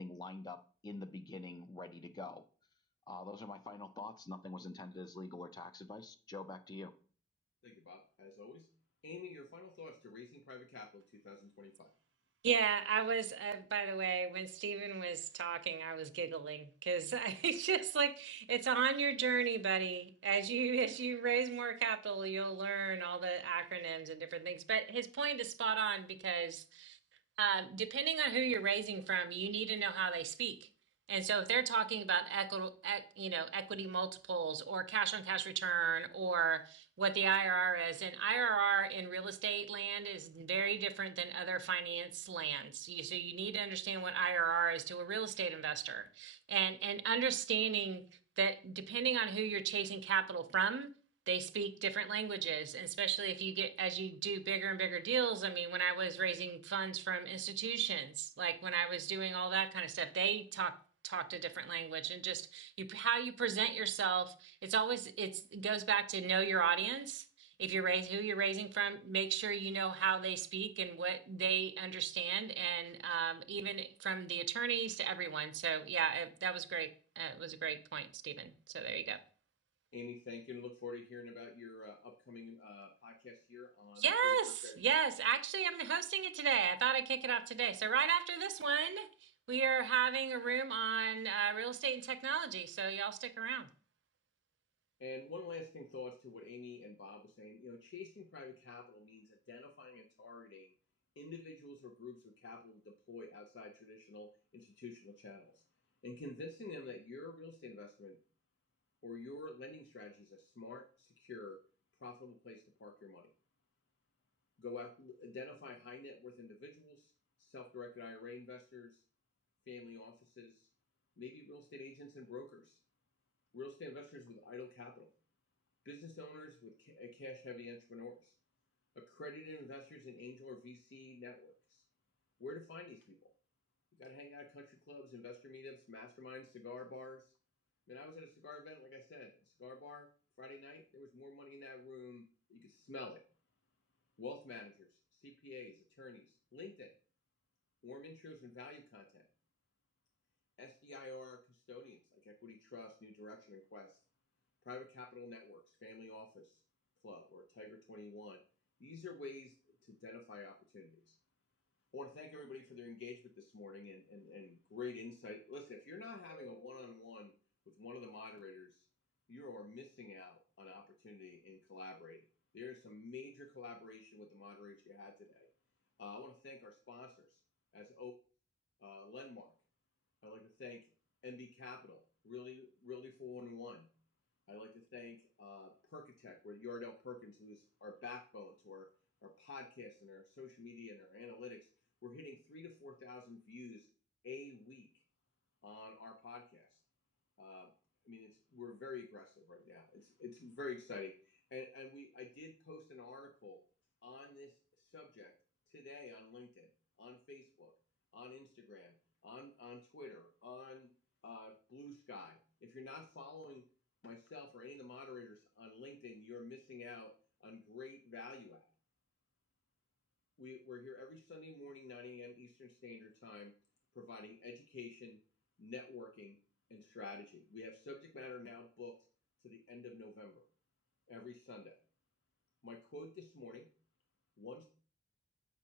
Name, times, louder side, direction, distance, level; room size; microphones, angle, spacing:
voice 1, 0.0-2.4 3.1-6.9, left 3 dB, 20° left, 0.3 m, -47 dB
voice 2, 7.6-8.7 9.0-11.9 79.9-84.7 95.0-100.7 101.2-105.6 106.0-108.2 109.0-111.6 112.0-113.3 114.6-117.1 117.4-119.0 119.7-120.7 121.2-122.8 123.5-125.1 125.8-128.3 129.0-131.8 132.4-133.3 134.0-137.3 137.9-140.1 140.4-143.2 144.2-146.9 147.8-149.3 150.6-154.0 154.6-156.6 157.0-158.4 158.8-159.5 159.8-161.2 161.9-167.3 167.7-168.9 169.3-172.2 172.5-175.5 176.0-177.4 177.7-178.1 178.8-179.5 180.2-180.9 181.2-183.9 184.5-188.9 189.2-191.7 192.0-193.9 194.2-194.9 195.6-196.8 197.4-197.7 198.0-203.6 204.0-205.3 205.7-206.7 207.0-207.7 208.1-208.9 209.2-210.9 211.2-213.6 214.0-217.1 217.4-218.6 220.4-223.5 223.9-225.2 225.6-226.4 226.7-229.0 229.4-230.4 231.1-231.8 232.6-233.7 234.4-234.7, left 3 dB, 75° left, 0.5 m, -50 dB
voice 3, 12.4-27.0 27.4-30.6 31.1-48.0 48.4-50.9 51.3-60.7 61.0-67.2 67.6-76.9 77.2-79.2 84.0-89.1 89.5-93.7, right 7 dB, 80° right, 0.5 m, -35 dB
7.3 x 5.4 x 2.8 m
head